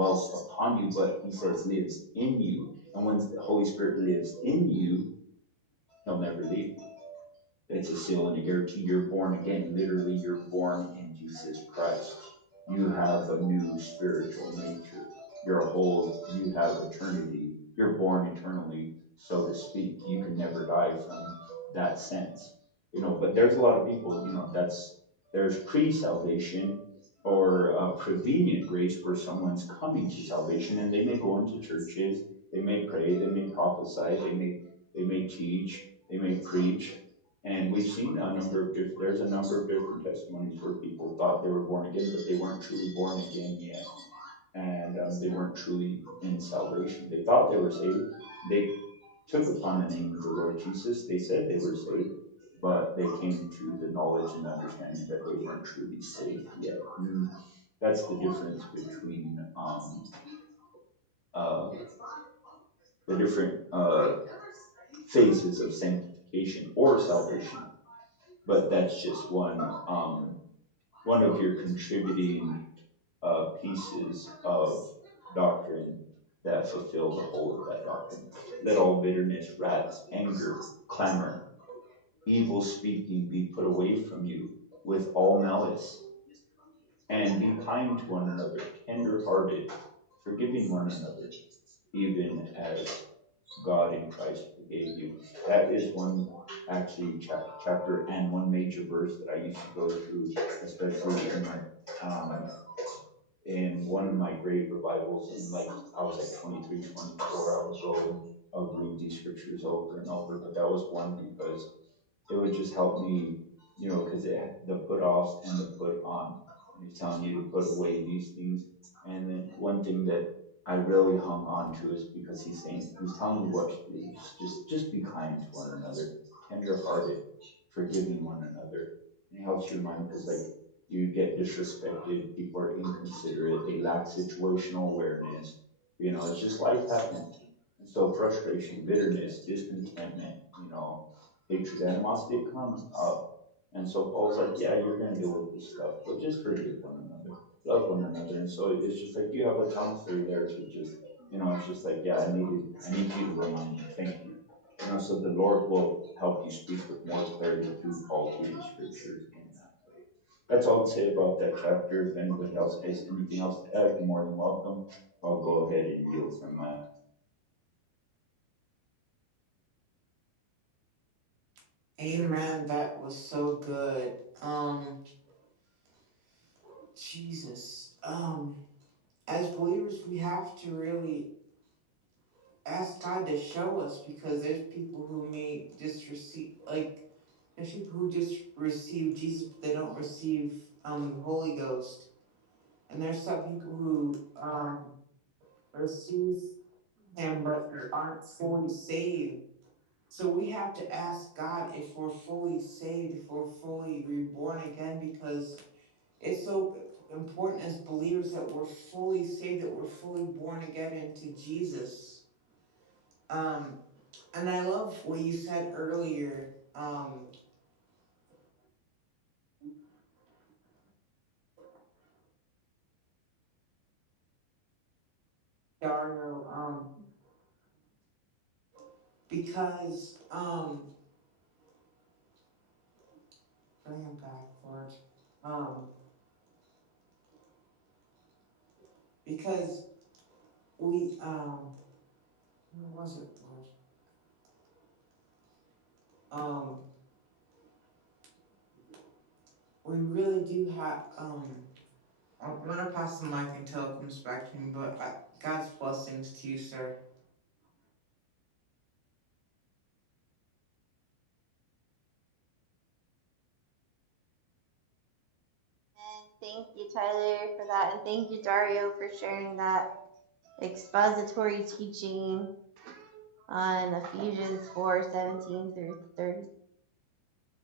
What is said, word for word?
dwells upon you, but he says lives in you. And when the Holy Spirit lives in you, he'll never leave you. It's a seal and a guarantee. You're born again. Literally, you're born in Jesus Christ. You have a new spiritual nature. You're a whole, you have eternity. You're born eternally, so to speak. You can never die from that sense. You know, but there's a lot of people, you know, that's, there's pre-salvation or uh, prevenient grace where someone's coming to salvation, and they may go into churches, they may pray, they may prophesy, they may, they may teach, they may preach. And we've seen a number of different, there's a number of different testimonies where people thought they were born again, but they weren't truly born again yet. And um, they weren't truly in salvation. They thought they were saved. They took upon the name of the Lord Jesus. They said they were saved, but they came to the knowledge and understanding that they weren't truly saved yet. And that's the difference between um, uh, the different uh, phases of sanctification or salvation. But that's just one um, one of your contributing uh, pieces of doctrine that fulfill the whole of that doctrine. Let all bitterness, wrath, anger, clamor, evil speaking be put away from you with all malice. And be kind to one another, tender-hearted, forgiving one another, even as God in Christ forgave you. That is one, actually, chap chapter and one major verse that I used to go through, especially in my, um, in one of my great revivals. And like I was like twenty-three, twenty-four, I would go and I would read these scriptures over and over. But that was one because it would just help me, you know, because the put offs and the put on. He's telling you to put away these things. And then one thing that I really hung on to is because he's saying, he's telling you what to do. Just, just be kind to one another, tender-hearted, forgiving one another. And it helps your mind because, like, you get disrespected, people are inconsiderate, they lack situational awareness. You know, it's just life happens. And so frustration, bitterness, discontentment, you know, hatred, animosity comes up. And so Paul's like, yeah, you're going to deal with this stuff, but just forgive one another, love one another. And so it's just like you have a counselor there to just, you know, it's just like, yeah, I needed, I need you to remind me, thank you. You know, so the Lord will help you speak with more clarity through Paul through the scriptures in that way. That's all to say about that chapter. If anybody else has anything else to add, you're more than welcome. I'll go ahead and yield from my. Amen. That was so good. Um, Jesus. Um, as believers, we have to really ask God to show us, because there's people who may just receive, like, there's people who just receive Jesus, but they don't receive um the Holy Ghost. And there's some people who um receive Him but aren't fully saved. So we have to ask God if we're fully saved, if we're fully reborn again, because it's so important as believers that we're fully saved, that we're fully born again into Jesus. Um, and I love what you said earlier. Um, Dario, um, because, um, bring him back, Lord. Um, because we, um, where was it, Lord? Um, we really do have, um, I'm gonna pass the mic until it comes back to me, but I, God's blessings to you, sir. Thank you, Tyler, for that. And thank you, Dario, for sharing that expository teaching on Ephesians four, seventeen through thirty.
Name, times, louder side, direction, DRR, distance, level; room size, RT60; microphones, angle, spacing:
voice 1, 0.0-5.0 6.0-7.2 7.7-17.5 17.8-18.8 19.2-22.5 22.9-24.9 25.3-26.8 27.2-32.2 32.5-34.5 34.9-37.0 37.4-52.1 52.5-60.4 61.3-62.6 63.1-66.0 66.3-68.0 68.5-70.3 70.9-72.6 73.2-75.9 76.4-81.4 81.7-81.8 82.3-84.4 84.8-86.2 87.1-89.9 90.2-91.4 91.9-93.0 93.5-101.6 101.9-103.0 103.4-108.2 108.5-111.6 112.3-113.3 113.8-116.3 116.7-118.6 118.9-120.2 120.6-126.1 126.3-127.1 127.4-128.8 129.3-130.5 130.9-135.5 136.0-137.5 137.8-141.2 141.5-143.2 143.7-147.4 147.6-150.9 151.2-154.3 154.8-160.0 160.5-164.8 165.2-166.8, equal, 75° left, -5 dB, 0.8 m, -30 dB
voice 2, 172.0-175.0 176.6-178.6 179.3-181.3 182.4-186.9 187.6-192.0 192.9-194.9 195.4-196.4 197.0-199.4 200.1-205.6 206.2-212.2 213.3-213.8 214.1-217.3 221.6-221.7 225.8-226.9 228.7-228.9 229.3-230.9 233.1-233.2 233.8-235.0 235.4-235.9 239.3-239.8 240.3-240.4 240.8-241.7 242.7-243.7 246.3-246.8 247.6-247.7 248.7-249.0 249.8-251.7 252.4-257.0, right 4 dB, 60° right, -3 dB, 3.9 m, -35 dB
voice 3, 266.0-270.1 270.6-272.5 272.8-273.2 273.5-276.5, right 6 dB, 80° right, 7 dB, 2.9 m, -32 dB
8.2 x 6.5 x 3.4 m, 0.67 s
omnidirectional pair, 5.5 m